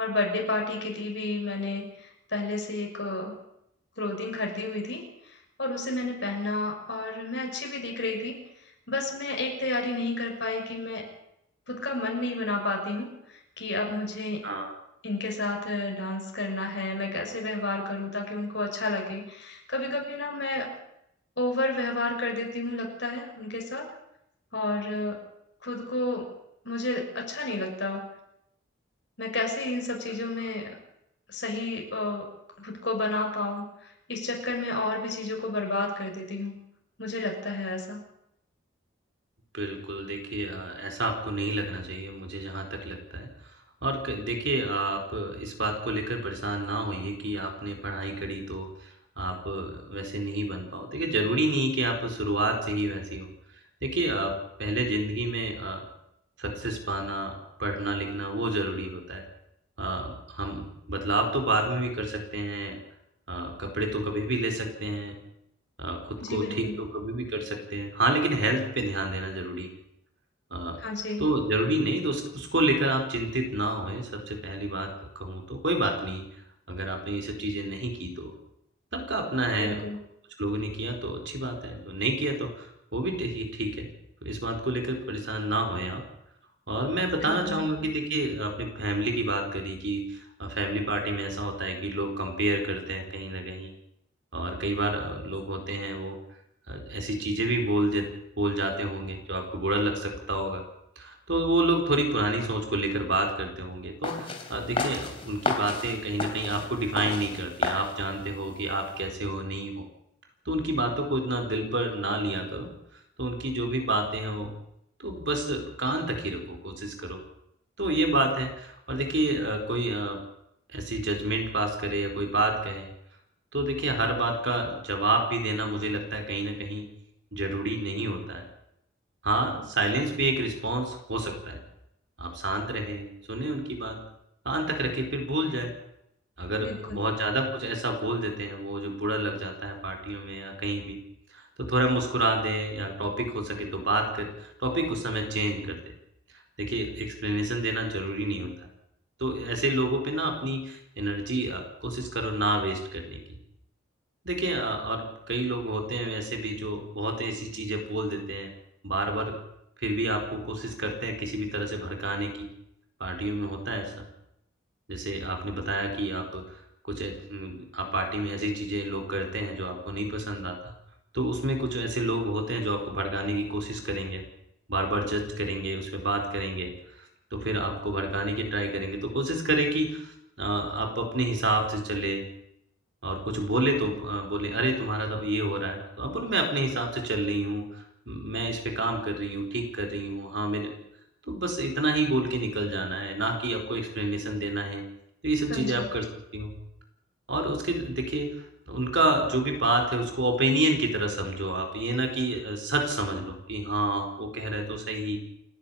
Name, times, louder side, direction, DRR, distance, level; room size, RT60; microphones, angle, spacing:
voice 1, 0.0-3.3 4.0-8.4 8.9-11.0 11.7-14.4 15.0-20.7 21.4-23.9 24.5-25.2 25.6-26.3 26.6-28.0 29.2-30.7 31.3-32.3 32.6-33.7 34.1-36.6 37.0-38.0 66.2-66.8 70.8-71.2 79.6-80.0 87.2-87.6 136.6-137.0 195.5-195.7, left 2 dB, 65° left, 2 dB, 6.3 m, -31 dB
voice 2, 14.4-14.8 39.5-43.3 43.8-53.3 53.8-55.8 56.4-59.2 59.8-62.8 63.3-65.2 65.8-69.7 70.5-70.8 71.2-76.2 76.7-78.3 78.9-79.8 80.4-83.9 84.2-86.0 86.7-93.7 94.3-96.2 96.7-98.1 98.4-100.6 101.0-109.8 110.4-112.7 113.2-114.5 115.0-117.2 117.8-120.2 120.7-122.9 123.5-126.9 127.3-128.4 129.2-131.6 132.2-134.0 134.4-135.7 136.4-141.0 141.3-145.8 146.6-148.5 149.2-153.2 154.2-158.5 158.8-159.4 159.8-162.5 163.0-164.0 164.9-170.6 171.1-174.2 174.7-176.7 177.0-182.2 183.0-190.7 191.3-194.8 195.2-196.0 196.3-196.5 197.3-205.2, right 1 dB, 65° right, 4 dB, 4.4 m, -29 dB
sound 1, 104.0-109.1, left 3 dB, 25° left, 3.4 m, -33 dB
29.0 x 10.5 x 8.8 m, 0.77 s
head